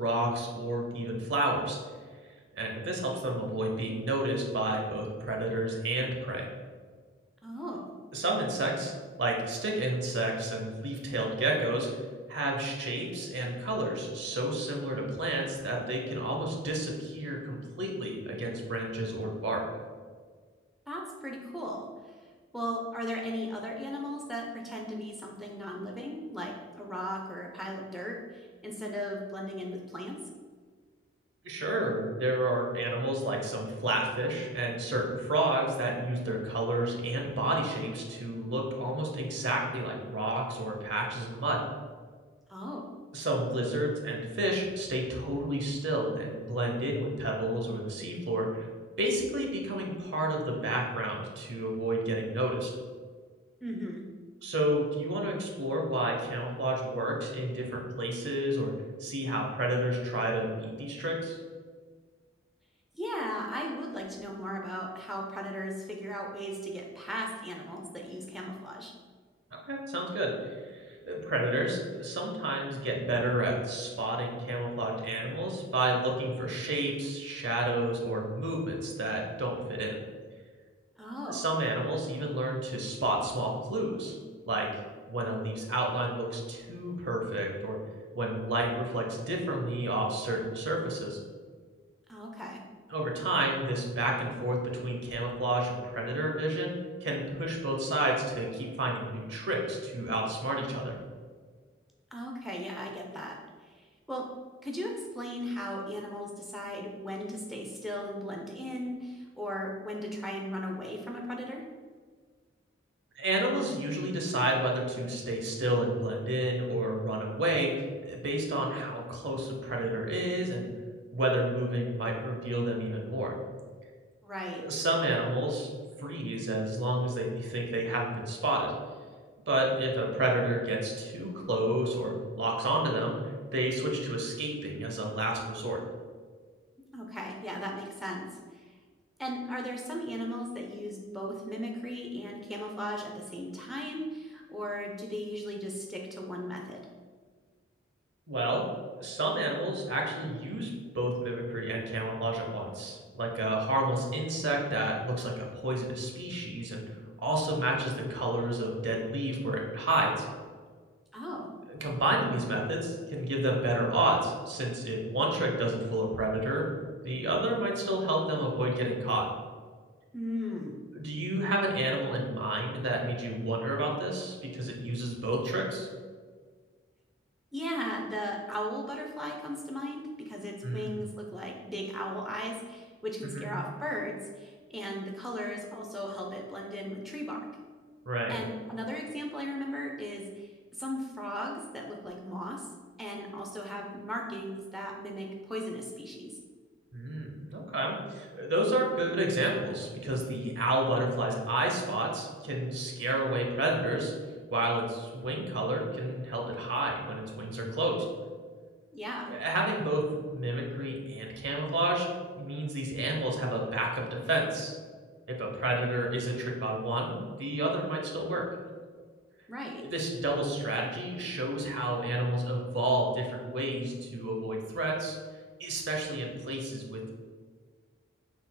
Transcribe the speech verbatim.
rocks, or even flowers. And this helps them avoid being noticed by both predators and prey. Some insects, like stick insects and leaf tailed geckos, have shapes and colors so similar to plants that they can almost disappear completely against branches or bark. That's pretty cool. Well, are there any other animals that pretend to be something non living, like a rock or a pile of dirt, instead of blending in with plants? Sure, there are animals like some flatfish and certain frogs that use their colors and body shapes to look almost exactly like rocks or patches of mud. Some lizards and fish stay totally still and blend in with pebbles or the seafloor, basically becoming part of the background to avoid getting noticed. So, do you want to explore why camouflage works in different places or see how predators try to beat these tricks? Yeah, I would like to know more about how predators figure out ways to get past animals that use camouflage. Okay, sounds good. Uh, Predators sometimes get better at spotting camouflaged animals by looking for shapes, shadows, or movements that don't fit in. Oh, Some animals even learn to spot small clues, like when a leaf's outline looks too perfect or when light reflects differently off certain surfaces. okay. Over time, this back and forth between camouflage and predator vision can push both sides to keep finding new tricks to outsmart each other. Okay, yeah, I get that. Well, could you explain how animals decide when to stay still and blend in, or when to try and run away from a predator? Animals usually decide whether to stay still and blend in or run away eh, based on how close a predator is and whether moving might reveal them even more. Right. Some animals freeze as long as they think they haven't been spotted. But if a predator gets too close or locks onto them, they switch to escaping as a last resort. Okay, yeah, that makes sense. And are there some animals that use both mimicry and camouflage at the same time, or do they usually just stick to one method? Well, some animals actually use both mimicry and camouflage at once, like a harmless insect that looks like a poisonous species and also matches the colors of dead leaves where it hides. Oh, Combining these methods can give them better odds, since if one trick doesn't fool a predator, the other might still help them avoid getting caught. hmm. Do you have an animal in mind that made you wonder about this because it uses both tricks? Yeah, the owl butterfly comes to mind because its Mm, wings look like big owl eyes, which can scare mhm. off birds, and the colors also help it blend in with tree bark. Right. And another example I remember is some frogs that look like moss and also have markings that mimic poisonous species. Mm, okay. Those are good examples because the owl butterfly's eye spots can scare away predators, while its wing color can help it hide when its wings are closed. Yeah. Having both mimicry and camouflage means these animals have a backup defense. If a predator isn't tricked by one, the other might still work. Right. This double strategy shows how animals evolve different ways to avoid threats, especially in places with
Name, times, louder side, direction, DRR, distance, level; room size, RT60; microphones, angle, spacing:
voice 1, 0.0-1.8 2.5-6.5 8.1-12.0 12.3-19.6 31.4-41.6 43.1-48.7 49.0-52.7 54.4-58.7 59.0-61.4 69.7-80.0 81.3-84.2 84.5-84.7 85.1-87.8 88.1-91.2 92.9-101.0 113.2-117.7 118.0-120.7 121.1-123.4 124.5-125.7 126.0-128.7 129.5-135.8 148.3-148.7 149.0-156.8 157.2-160.3 161.7-166.7 167.0-169.3 170.9-175.9 180.6-181.0 183.2-183.5 188.1-188.4 196.9-204.1 204.5-208.1 209.3-212.1 212.3-214.8 215.3-218.4 219.8-225.2 225.6-227.1, right 1 dB, 65° right, 1 dB, 0.8 m, -31 dB
voice 2, 7.4-7.9 20.9-22.2 22.5-30.2 42.5-42.9 53.6-54.0 62.9-68.9 81.0-81.4 92.1-92.6 102.1-103.4 103.6-104.3 104.6-111.6 124.2-124.6 136.9-138.6 139.2-146.9 161.1-161.5 170.1-170.8 177.5-187.4 188.3-190.5 190.8-192.7 193.0-196.3 208.9-209.3 219.5-219.8, equal, ahead, -2 dB, 0.4 m, -37 dB
6.1 x 3.9 x 2.2 m, 1.6 s
head